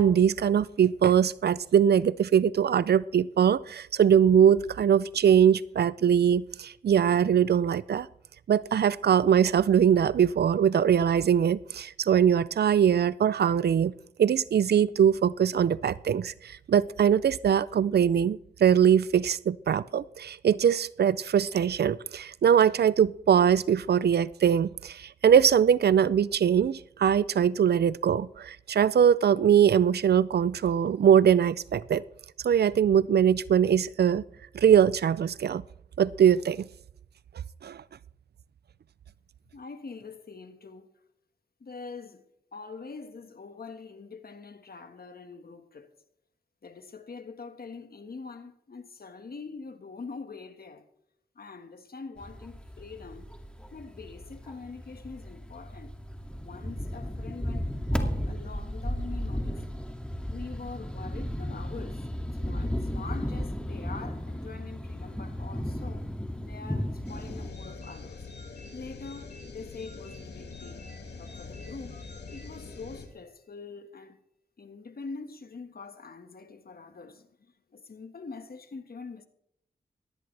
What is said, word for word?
these kind of people spreads the negativity to other people, so the mood kind of change badly. Yeah, I really don't like that, but I have caught myself doing that before without realizing it. So when you are tired or hungry, it is easy to focus on the bad things, but I noticed that complaining rarely fixes the problem. It just spreads frustration. Now I try to pause before reacting, and if something cannot be changed, I try to let it go. Travel taught me emotional control more than I expected. So yeah, I think mood management is a real travel skill. What do you think? I feel the same too. There's always this overly independent traveler in group trips. They disappear without telling anyone, and suddenly you don't know where they are. I understand wanting freedom, but basic communication is important. Once a friend went alone without any notice. We were worried for hours. So it's not just they are enjoying in freedom, but also they are spoiling the mood of others. Later, they say it wasn't a big deal, but for the group, it was so stressful, and independence shouldn't cause anxiety for others. A simple message can prevent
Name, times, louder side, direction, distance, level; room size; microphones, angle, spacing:
voice 1, 0.0-8.1 8.5-13.9 14.2-32.0 32.4-34.2 34.5-35.6 36.0-36.7 37.6-37.8, right 8 dB, 75° right, 0.5 m, -22 dB
voice 2, 39.5-40.9 41.6-42.2 42.5-45.9 46.6-50.9 51.3-53.3 53.7-56.0 56.4-59.7 60.3-66.1 66.4-68.3 68.7-70.8 71.2-72.0 72.3-74.2 74.6-79.3, left 4 dB, 65° left, 1.7 m, -44 dB
sound 1, 52.2-67.5, equal, 5° left, 2.3 m, -34 dB
sound 2, 67.0-73.1, left 4 dB, 85° left, 2.2 m, -44 dB
sound 3, 67.5-73.3, left 1 dB, 50° left, 7.9 m, -54 dB
18.5 x 14.5 x 3.4 m
cardioid pair, 40°, 17 cm